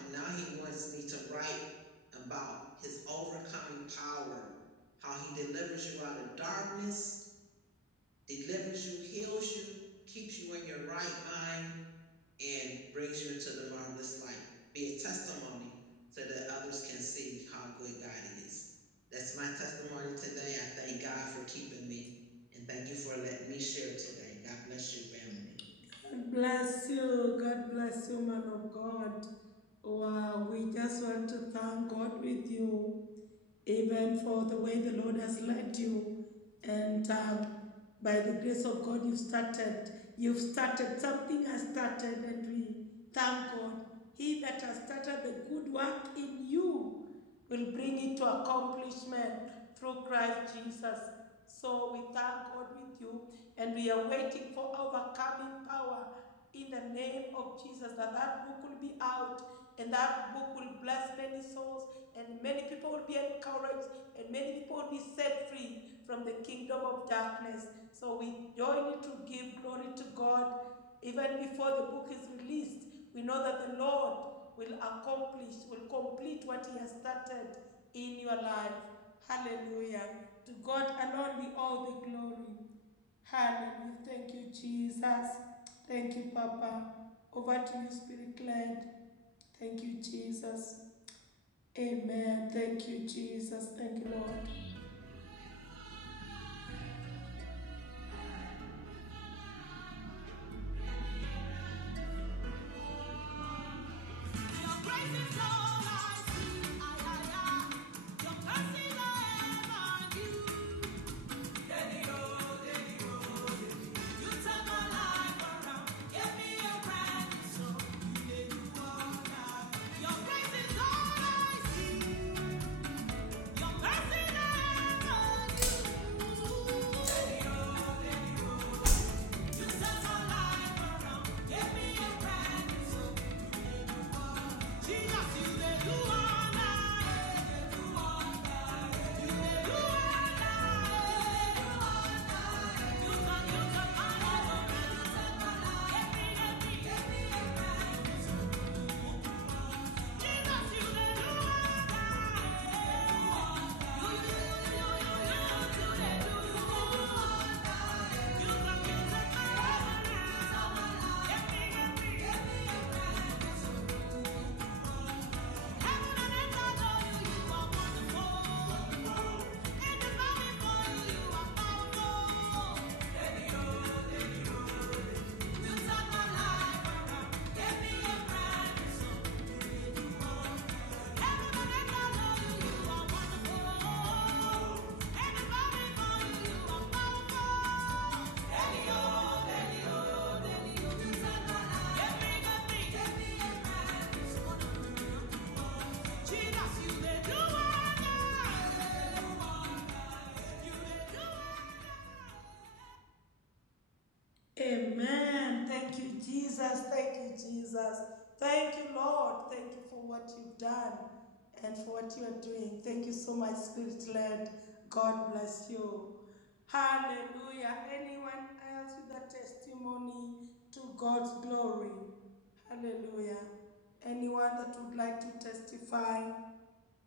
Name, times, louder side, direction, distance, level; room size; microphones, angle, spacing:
voice 1, 0.0-1.6 2.1-4.5 5.0-7.2 8.3-11.7 12.4-14.4 14.7-15.7 16.1-18.6 19.1-22.1 22.5-25.6, right 1 dB, 50° right, 0.8 m, -42 dB
voice 2, 26.0-29.2 29.8-32.9 33.7-36.1 36.6-37.5 38.0-39.8 40.2-42.7 43.1-43.8 44.2-46.9 47.5-49.4 49.8-51.0 51.6-53.2 53.6-56.1 56.5-59.3 59.8-61.8 62.1-63.8 64.1-65.8 66.1-67.6 68.0-70.5 71.0-72.7 73.1-74.2 74.6-77.5 77.9-78.8 79.2-80.1 80.5-82.5 83.3-85.3 85.9-86.8 87.3-88.8 89.6-90.7 91.7-94.7 204.6-208.0 208.4-211.0 211.5-214.4 214.9-216.0 216.7-220.4 220.7-222.0 222.7-223.5 224.0-226.3, left 3 dB, 45° left, 0.4 m, -37 dB
voice 3, 94.1-203.0, right 4 dB, 80° right, 0.4 m, -36 dB
sound 1, 125.4-128.2 128.8-130.3 130.6-131.2, equal, ahead, 0.7 m, -35 dB
4.6 x 2.9 x 3.5 m
head